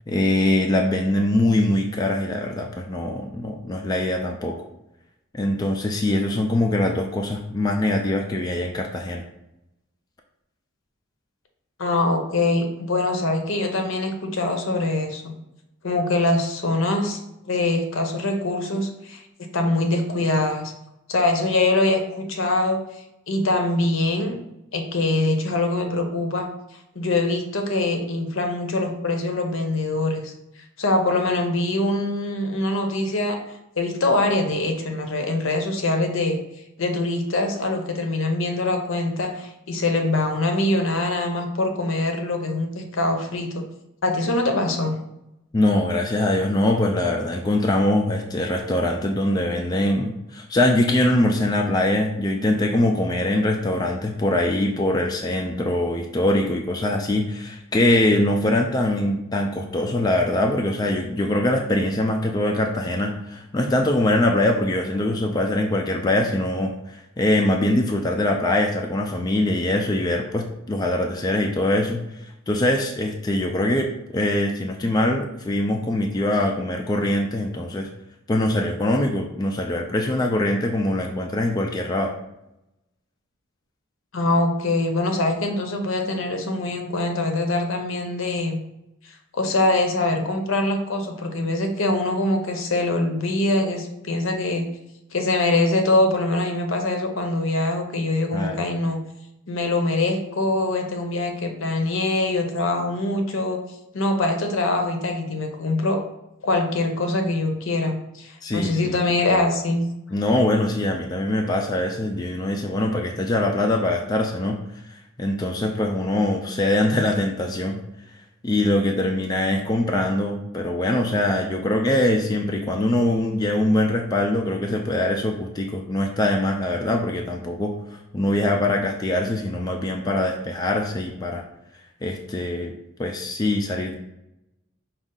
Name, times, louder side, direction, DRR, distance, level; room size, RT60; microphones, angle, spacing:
voice 1, 0.1-4.6 5.3-9.2 45.5-77.9 78.3-82.1 98.3-98.7 108.4-109.0 109.3-109.4 110.1-117.8 118.4-131.4 132.0-132.7 133.0-134.0, left 1 dB, 20° left, 1 dB, 0.3 m, -23 dB
voice 2, 11.8-15.3 15.8-17.2 17.5-19.2 19.5-20.7 21.1-22.8 23.3-24.3 24.7-26.5 27.0-30.3 30.8-33.4 33.8-36.4 36.8-43.6 44.0-45.0 84.1-88.6 89.3-94.7 95.1-99.0 99.5-103.6 103.9-106.0 106.4-109.8, left 2 dB, 70° left, 4 dB, 0.7 m, -23 dB
5.1 x 2.4 x 3.7 m, 0.86 s
head